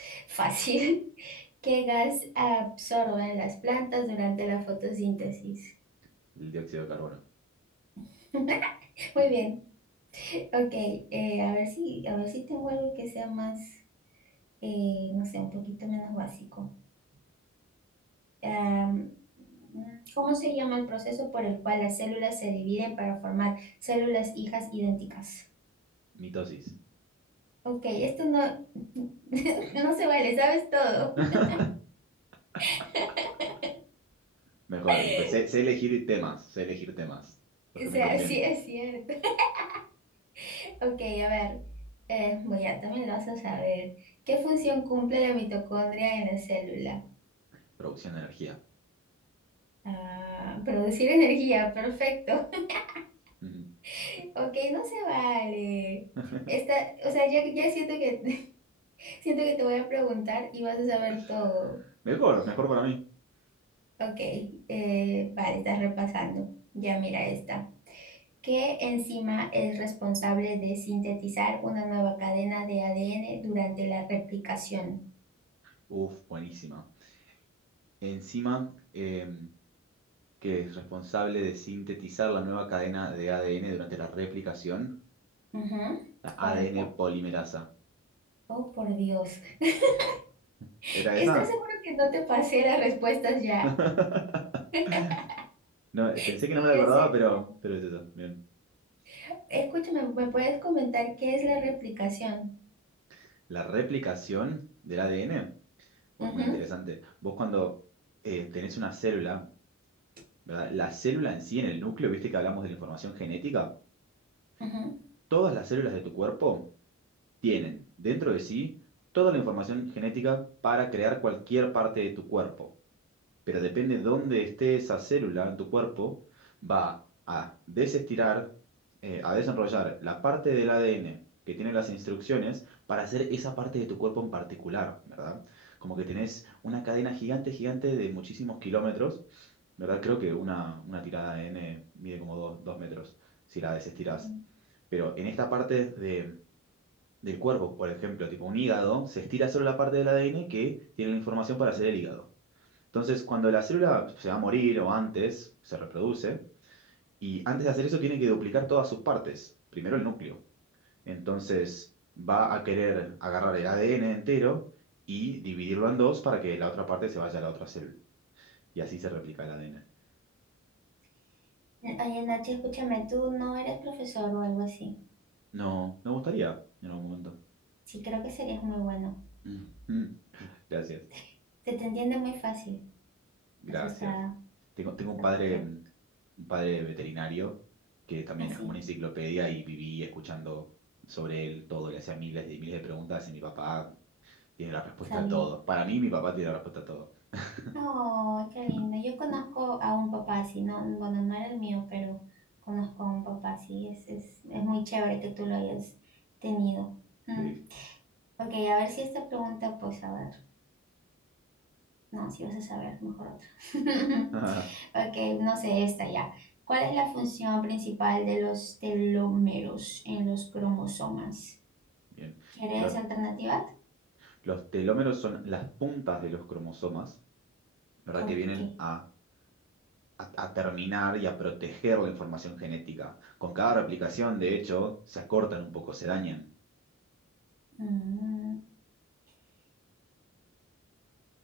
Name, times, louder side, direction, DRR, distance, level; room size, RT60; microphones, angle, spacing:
voice 1, 0.0-5.7 8.3-9.6 10.1-13.6 14.6-16.7 18.4-19.1 19.5-25.4 27.6-28.5 28.9-31.1 32.6-33.7 34.9-35.3 37.7-39.8 40.4-41.6 42.1-43.9 44.3-47.0 49.8-52.8 53.8-56.0 56.5-58.4 59.0-61.8 64.0-66.5 66.7-67.6 67.9-68.2 68.4-75.0 85.5-86.0 86.4-86.8 88.5-90.2 90.8-93.7 94.7-95.0 96.2-97.1 99.1-102.5 106.2-106.6 114.6-114.9 144.1-144.4 171.8-174.9 177.9-179.2 181.7-182.8 184.0-184.3 188.4-188.7 195.1-195.4 197.7-202.2 202.7-205.8 206.4-206.9 207.3-207.9 208.4-210.3 212.1-221.5 222.5-223.6 228.2-228.3 228.6-228.7 237.8-238.6, right 2 dB, 45° right, 0 dB, 1.2 m, -30 dB
voice 2, 6.4-7.2 26.1-26.7 31.2-31.7 34.7-37.3 37.9-38.4 47.8-48.6 53.4-53.7 56.2-56.5 62.1-63.0 75.9-77.2 78.0-79.5 80.4-84.9 86.4-87.6 90.9-91.4 93.6-94.2 94.9-95.1 95.9-98.3 103.1-105.5 106.2-107.7 108.2-109.5 110.5-113.7 115.3-116.6 117.4-118.7 119.1-122.7 123.5-127.0 127.3-128.5 129.0-131.2 131.5-139.5 139.8-143.1 143.5-144.3 144.9-146.4 147.2-152.2 152.9-156.4 156.6-156.9 157.2-160.4 161.1-161.8 162.2-164.6 165.1-167.9 168.4-169.8 175.5-176.6 176.8-177.3 179.4-181.0 183.6-184.1 184.8-185.8 186.5-187.5 188.1-190.6 191.1-193.9 194.2-197.0 197.3-197.7 207.4-207.5 214.3-214.6 222.2-222.9 224.2-227.1 228.1-229.0 230.2-236.5, right 5 dB, 65° right, 3 dB, 0.4 m, -30 dB
3.8 x 3.5 x 2.5 m, 0.37 s
head